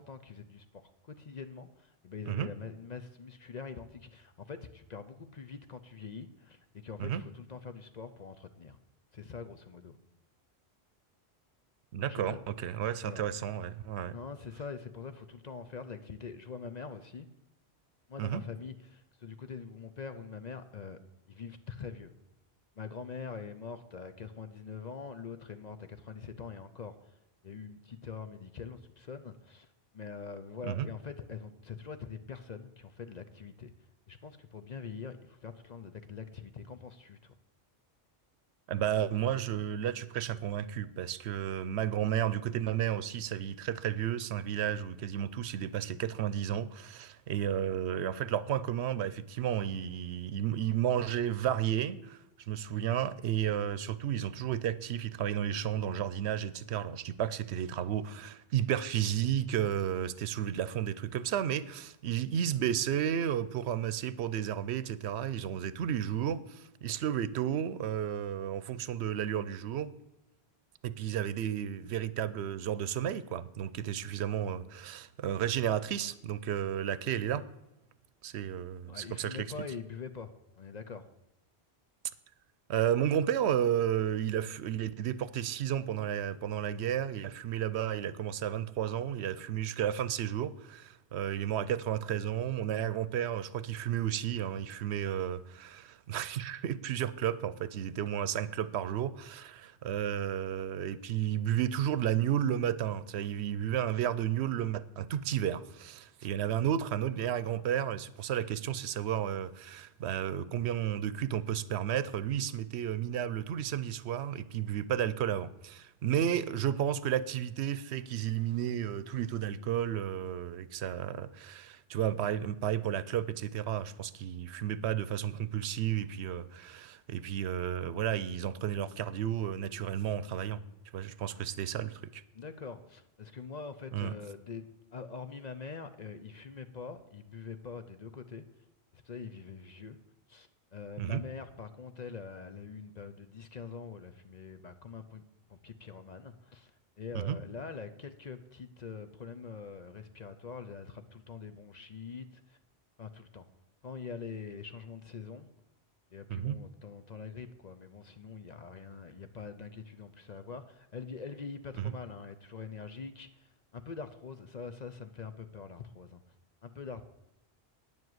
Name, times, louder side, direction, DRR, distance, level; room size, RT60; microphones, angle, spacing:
voice 1, 0.0-8.8 9.1-10.0 12.1-12.4 13.0-13.2 14.1-17.3 18.1-21.0 21.3-22.1 22.8-27.2 27.4-33.7 34.1-37.3 78.9-81.1 132.3-138.4 138.9-140.0 140.3-145.2 145.5-152.6 153.0-153.5 153.8-155.5 156.1-166.2 166.6-167.0, left 5 dB, 45° left, 10 dB, 0.7 m, -44 dB
voice 2, 11.9-14.2 18.2-18.4 30.6-30.9 38.7-69.9 70.8-77.4 78.2-79.7 82.7-130.6 130.9-132.2 133.9-134.1 141.0-141.2 147.1-147.4 156.3-156.5 161.8-161.9, right 10 dB, 85° right, 16 dB, 0.9 m, -32 dB
9.6 x 7.5 x 7.8 m, 0.90 s
omnidirectional pair, 1.1 m